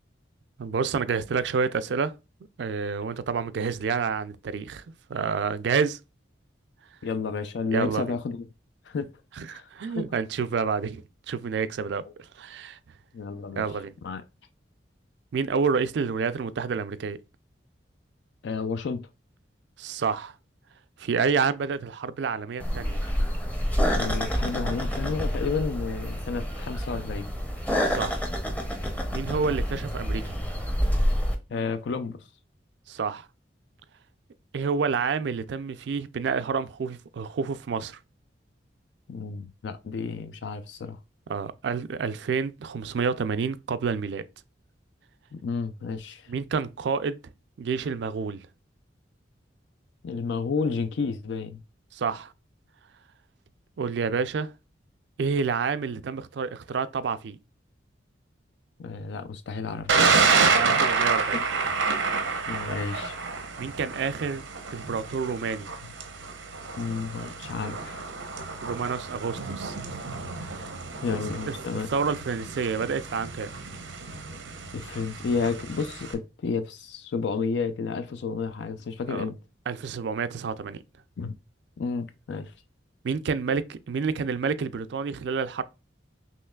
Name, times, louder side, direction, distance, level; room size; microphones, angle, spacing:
voice 1, 0.6-2.1 2.6-4.8 5.1-6.0 7.7-8.2 9.4-12.8 13.6-13.9 15.3-17.2 19.8-20.3 21.0-23.0 27.8-28.2 29.1-30.4 32.9-33.3 34.5-38.0 41.3-44.2 46.3-47.2 47.6-48.4 51.9-52.3 53.8-54.5 55.2-57.4 60.2-61.4 63.6-64.5 64.7-65.7 68.6-70.0 70.4-70.7 71.5-71.6 71.9-73.5 79.1-79.2 79.7-80.8 83.0-85.6, right 5 dB, 65° right, 0.4 m, -29 dB
voice 2, 7.0-8.4 8.9-9.1 9.5-10.0 13.1-13.6 14.0-14.2 18.4-19.1 23.9-27.3 31.5-32.2 39.1-41.0 45.3-46.3 50.0-51.6 58.8-59.9 61.3-61.4 62.5-63.2 66.8-68.1 71.0-71.9 74.7-79.4 81.2-81.4 81.8-82.5, left 5 dB, 70° left, 0.4 m, -31 dB
sound 1, 22.6-31.4, equal, 10° left, 0.6 m, -28 dB
Thunder, 59.9-76.1, right 4 dB, 85° right, 0.7 m, -29 dB
5.5 x 3.1 x 2.2 m
head